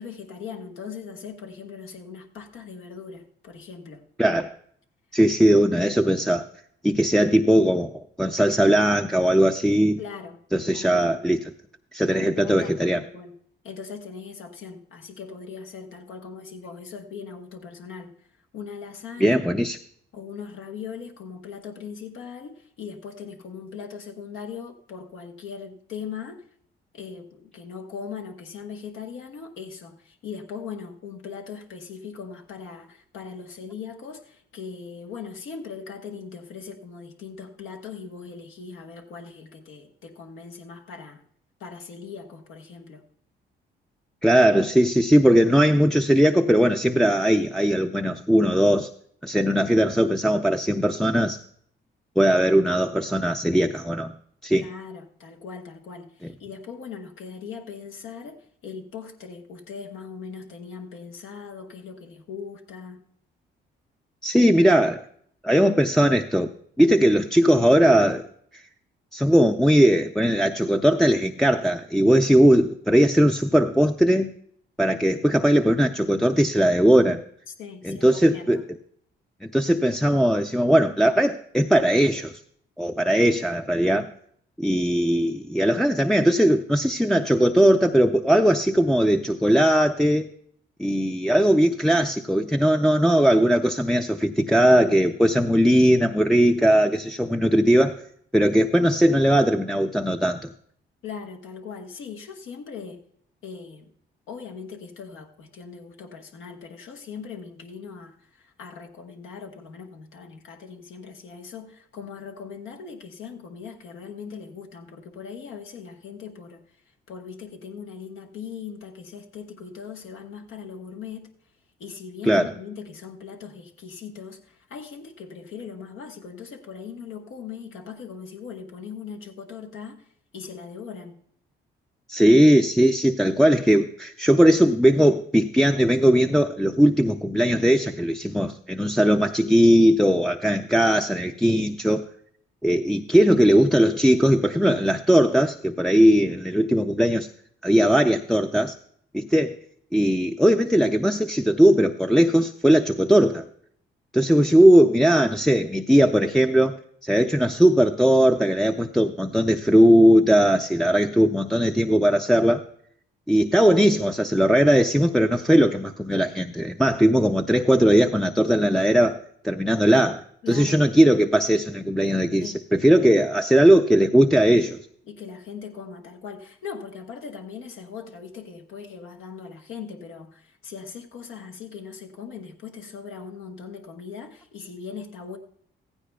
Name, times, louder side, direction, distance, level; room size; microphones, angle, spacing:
voice 1, 0.0-4.0 10.0-10.4 10.7-11.3 12.1-13.3 13.6-18.1 18.5-19.6 20.1-26.4 26.9-41.2 41.6-43.0 54.5-63.0 77.6-78.6 101.0-103.0 103.4-103.9 104.3-116.6 117.1-121.3 121.8-131.2 170.4-170.8 172.4-172.6 175.1-185.4, left 6 dB, 85° left, 1.2 m, -39 dB
voice 2, 4.2-4.5 5.1-6.4 6.8-10.0 10.5-11.4 11.9-13.0 19.2-19.8 44.2-48.9 49.2-51.4 52.2-54.1 54.4-54.6 64.2-65.0 65.4-66.5 66.8-68.3 68.5-68.6 69.1-74.3 74.8-77.2 77.8-78.6 79.4-82.3 82.8-84.1 84.6-90.3 90.8-98.0 98.3-100.5 122.3-122.5 132.1-142.1 142.6-147.3 147.6-148.7 149.1-149.6 149.9-153.5 154.1-162.6 163.3-174.8, equal, ahead, 0.4 m, -19 dB
15.0 x 15.0 x 2.3 m
cardioid pair, 90°, 20 cm